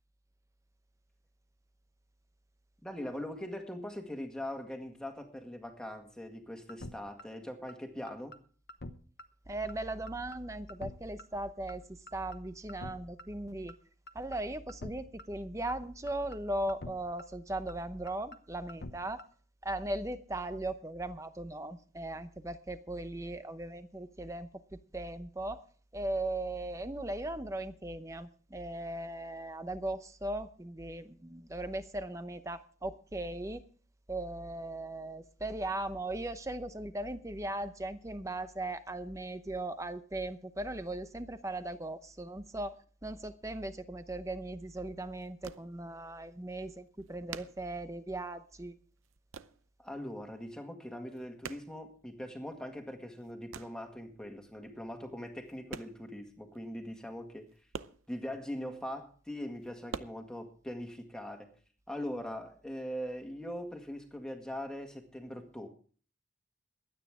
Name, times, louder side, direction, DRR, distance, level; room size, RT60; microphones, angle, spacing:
voice 1, 2.8-8.4 49.8-57.5 58.1-61.5 61.9-65.7, equal, 5° left, 3 dB, 1.8 m, -41 dB
sound 1, 6.7-6.9 7.2-7.3 7.7-7.8 8.1-8.4 8.7-8.9 9.2-9.3 9.7-9.8 10.1-10.4 10.7-10.9 11.2-11.3 11.7-11.8 12.1-12.4 12.7-12.9 13.2-13.3 13.7-13.8 14.1-14.4 14.7-14.9 15.2-15.3 15.7-15.8 16.1-16.4 16.7-16.9 17.2-17.3 17.7-17.8 18.1-18.4 18.7-18.9 19.2-19.3, left 2 dB, 50° left, 0.9 m, -45 dB
voice 2, 9.5-13.8 14.1-19.2 19.6-25.6 25.9-33.6 34.1-42.8 43.0-48.7, right 1 dB, 15° right, 11 dB, 0.7 m, -38 dB
sound 2, 44.5-44.6 44.8-46.0 46.3-46.4 46.6-48.4 48.7-49.7 50.0-50.5 50.8-52.5 52.9-53.9 54.7-54.8 55.3-56.3 56.5-56.6 56.9-57.0 57.2-58.7 59.2-60.0, right 5 dB, 85° right, 0.7 m, -46 dB
22.5 x 9.3 x 3.6 m, 0.42 s
head